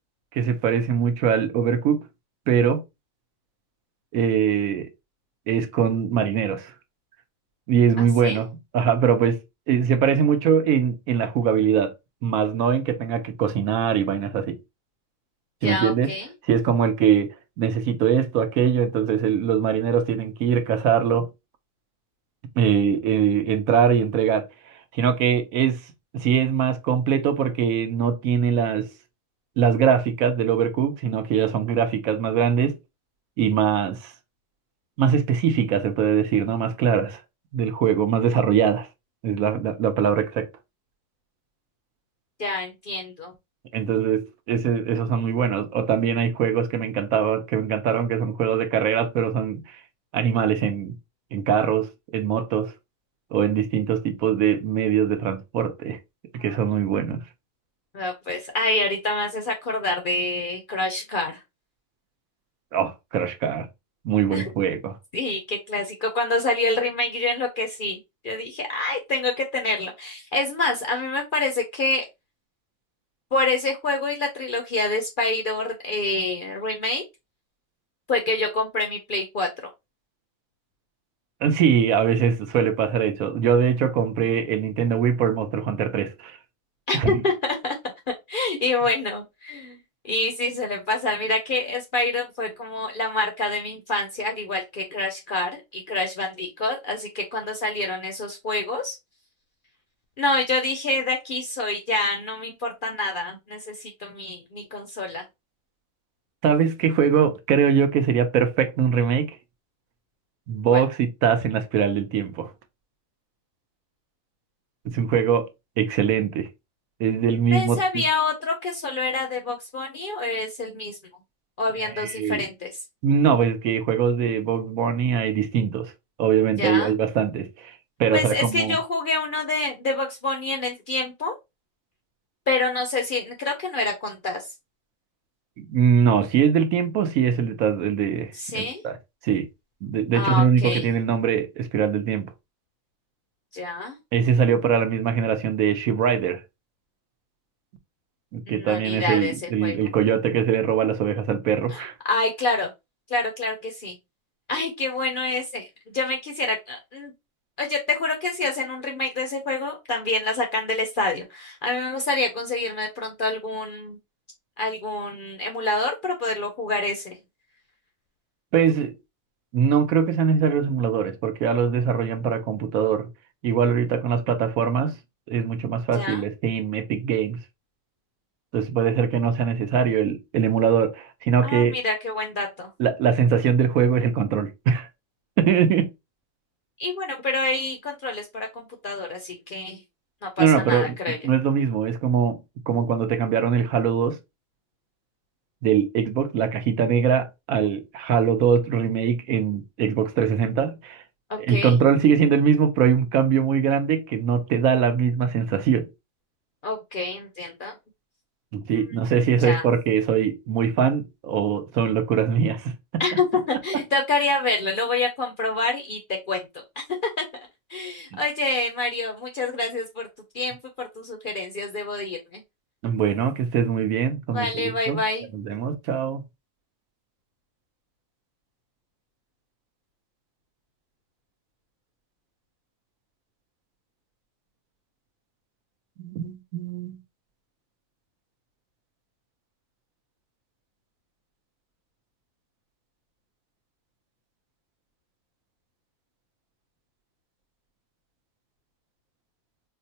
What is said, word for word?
que se parece mucho al Overcooked, pero eh, es con marineros y es muy ¿Así? bueno. Ajá, pero pues eh, se parece mucho en, en la jugabilidad, más no en que tenga que cocinar y vainas así. ¿Sí me Ya, ok. entiendes? Si es como el que necesito esto, aquello, entonces el- los marineros tienen que ir, cazarlo, eh, eh, entrar y entregar, sino que es, sí es más completo porque no tiene las, las gráficas del Overcooked, sino que ya son gráficas más grandes y más, más específicas, se puede decir, ¿no? Más claras del juego, más desarrolladas, es la, la, la palabra exacta. Ya entiendo. Entonces, ese- esos son muy buenos. O también hay juegos que me encantaban, que me encantaron, que son juegos de carreras, pero son animales en, en carros, en motos o en distintos tipos de medios de transporte, que son muy buenos. Ah, pues, ay, ahorita me haces acordar de Crush Car. Oh, Crash Car, muy buen juego. Sí, qué clásico. Cuando salió el remake yo enloquecí. Yo dije, ay, tengo que tenerlo. Es más, a mí me parece que por ese juego y la trilogía de Spyro eh, Remake fue que yo compré mi Play cuatro. Sí, a veces suele pasar eso. Yo de hecho compré el Nintendo Wii por Monster Hunter tres. Y bueno, y sí suele pasar. Mira que Spyro fue como la marca de mi infancia, al igual que Crash Car y Crash Bandicoot. Así que cuando salieron esos juegos, no, yo dije, de aquí soy, ya no me importa nada, necesito mi, mi consola. ¿Sabes qué juego creo yo que sería perfecto un remake? ¿Cuál? Box y Taz en la espiral del tiempo. Es un juego excelente. Es del ¿Ves, mismo tipo. había otro que solo era de Box Bunny o es el mismo? ¿O habían dos eh, diferentes? no, pues que juegos de Bugs Bunny hay distintos. Obviamente hay, hay ¿Ya? bastantes. Pero o Pues sea, es que yo como. jugué uno de, de Box Bunny en el tiempo, pero no sé si, creo que no era con Taz. No, si es del tiempo, sí es el de Taz. El de, el de ¿Sí? Taz, sí. De, de hecho, es el Ah, ok, único que tiene el nombre Espiral del Tiempo. ya. Ese salió para la misma generación de Shiv Rider, que No, también ni es idea de el, ese el, el juego. coyote que se le roba las ovejas al perro. Ay, claro, claro, claro que sí. Ay, qué bueno ese. Yo me quisiera. mm, Oye, te juro que si hacen un remake de ese juego, también la sacan del estadio. A mí me gustaría conseguirme de pronto algún, algún emulador para poderlo jugar ese. Pues no creo que sean necesarios los simuladores, porque ya los desarrollan para computador. Igual ahorita con las plataformas es mucho más fácil, ¿Ya? Steam, Epic Games. Entonces puede ser que no sea necesario el, el emulador, sino Ah, que mira, qué buen dato. la, la sensación del juego es el control. Y bueno, pero hay controles para computador, así que no No, no, pasa pero nada, creo yo. no es lo mismo. Es como, como cuando te cambiaron el Halo dos del Xbox, la cajita negra, al Halo dos Remake en Xbox trescientos sesenta. Ok. El control sigue siendo el mismo, pero hay un cambio muy grande que no te da la misma sensación. Ok, entiendo. Sí, no sé si Mm, eso es ya. porque soy muy fan o son locuras mías. Tocaría verlo, lo voy a comprobar y te cuento. Oye, Mario, muchas gracias por tu tiempo y por tus sugerencias. Debo de irme. Bueno, que estés muy bien, con mucho Vale, bye gusto. bye. Nos vemos, chao.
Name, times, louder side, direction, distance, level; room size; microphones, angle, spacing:
voice 1, 0.3-2.0 2.5-2.8 4.1-4.9 5.5-6.7 7.7-8.5 8.7-9.4 9.7-11.9 12.2-14.6 15.6-16.1 16.5-21.3 22.6-24.5 24.9-25.8 26.1-28.9 29.6-32.8 33.4-34.1 35.0-37.2 37.5-38.9 39.2-40.5 43.7-49.6 50.1-51.0 51.3-52.7 53.3-56.0 56.4-57.2 62.7-63.7 64.0-65.0 81.4-86.4 86.9-87.2 106.4-109.4 110.5-112.5 114.8-115.5 115.8-116.5 117.0-118.0 121.9-122.4 123.0-125.9 126.2-127.7 128.0-128.8 135.6-139.0 139.2-139.5 139.8-142.3 144.1-146.4 148.3-151.9 168.5-168.9 169.5-173.1 173.4-174.9 175.3-177.4 178.5-181.8 182.8-184.9 185.4-185.9 190.4-191.0 191.2-192.4 192.7-194.2 195.6-201.0 201.4-205.9 208.5-212.7 218.1-218.2 222.8-225.0 225.3-226.2 236.0-237.0, right 8 dB, 85° right, 1.0 m, -22 dB
voice 2, 8.0-8.4 15.6-16.3 42.4-43.3 56.4-56.6 57.9-61.4 64.3-64.5 65.1-72.0 73.3-77.0 78.1-79.7 86.9-87.7 88.3-89.8 90.0-98.9 100.2-105.2 110.7-110.8 117.5-121.0 121.6-122.7 126.6-126.9 128.1-131.4 132.5-134.5 138.3-138.8 140.1-140.8 143.5-144.0 148.5-149.9 151.7-152.7 153.1-154.0 154.5-155.7 155.9-157.1 157.6-164.0 164.6-167.2 175.9-176.3 181.4-182.7 186.8-189.8 190.2-191.2 201.3-201.8 206.6-207.7 209.4-209.6 213.0-216.0 216.3-216.5 217.2-217.3 217.7-220.1 220.3-222.4 224.3-225.3, left 2 dB, 55° left, 0.6 m, -27 dB
4.3 x 2.1 x 2.7 m
omnidirectional pair, 1.4 m